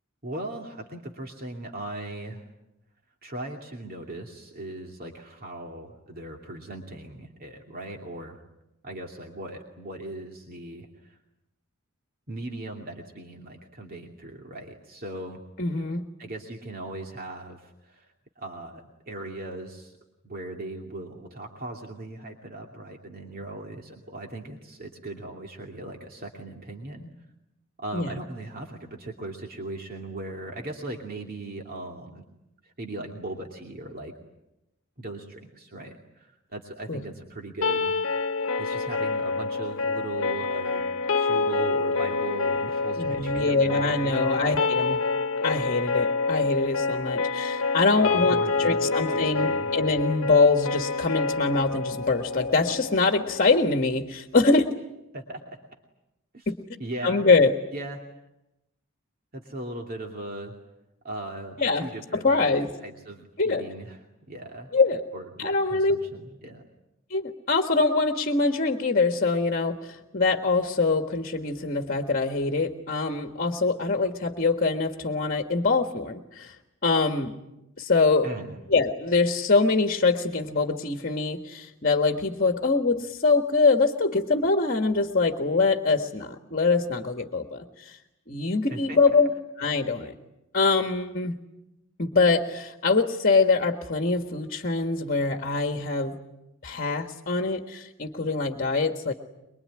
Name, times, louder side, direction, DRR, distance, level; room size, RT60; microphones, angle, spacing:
voice 1, 0.2-2.5 3.2-8.4 8.8-11.2 12.3-15.4 16.2-19.9 20.2-27.1 27.8-32.2 32.6-34.1 35.0-38.2 38.6-44.7 48.0-49.7 55.1-55.6 56.3-56.5 56.8-57.2 57.7-58.0 59.3-60.5 61.0-64.7 65.1-66.6 78.2-78.6 88.7-89.0, right 2 dB, 45° right, 1 dB, 2.5 m, -38 dB
voice 2, 15.6-16.0 27.9-28.2 36.9-37.0 43.0-45.0 45.4-54.7 56.5-56.6 57.0-57.5 61.6-61.9 62.1-62.7 63.4-63.6 64.7-65.0 65.4-66.0 67.1-76.5 76.8-77.4 77.8-78.3 78.7-88.0 88.3-89.3 89.6-90.1 90.5-91.4 92.0-96.2 96.6-99.1, left 3 dB, 45° left, 6 dB, 1.6 m, -24 dB
sound 1, 37.6-53.7, left 4 dB, 70° left, 1.1 m, -27 dB
24.0 x 23.0 x 9.7 m, 0.91 s
head